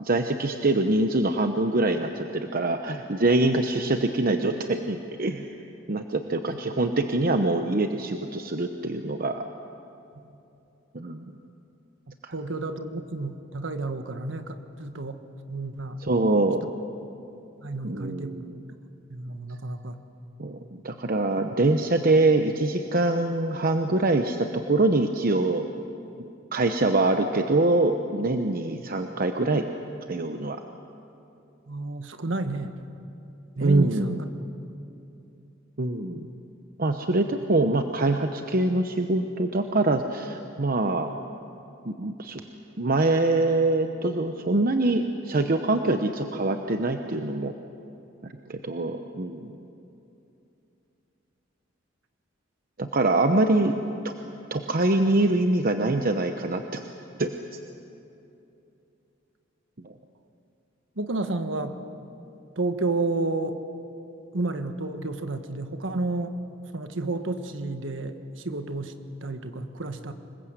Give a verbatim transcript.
在籍している人数の半分ぐらいになっちゃってるから、全員が出社できない状態になっちゃってるから、基本的にはもう家で仕事するっていうのが、うん、東京だともっと高いだろうからね、かずっとそんなそないのに借りてるのもなかなか。う、だから電車でいちじかんはんぐらいしたところに一応会社はあるけど、年にさんかいぐらい通うのは。あー少ないね。う年にさんかい。ん。うん。まあ、それでも、まあ、開発系の仕事だから、まあ、そ前とそんなに作業環境は実は変わってないっていうのもあるけど、うん、だからあんまりと都会にいる意味がないんじゃないかなって思ってます。奥野さんは東京生まれの東京育ちで、他のその地方都市で仕事をしたりとか暮らした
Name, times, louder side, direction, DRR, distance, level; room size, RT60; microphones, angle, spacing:
voice 1, 0.0-5.6 5.9-9.4 10.9-11.2 12.2-12.3 16.0-16.6 17.8-18.6 20.4-25.6 26.5-29.6 30.1-30.6 33.6-34.2 35.8-36.3 36.8-41.1 41.9-42.4 42.8-47.5 48.5-49.6 52.8-53.7 54.5-56.8 57.2-57.3 59.8-59.9, right 2 dB, 50° right, 6 dB, 0.9 m, -24 dB
voice 2, 12.3-15.2 15.5-16.0 16.6-16.7 17.6-18.4 19.1-20.0 31.7-32.8 33.6-34.2 61.0-61.8 62.6-63.6 64.3-66.3 66.7-68.9 69.2-70.1, right 2 dB, 75° right, 8 dB, 1.5 m, -31 dB
26.0 x 21.5 x 8.1 m, 2.8 s
head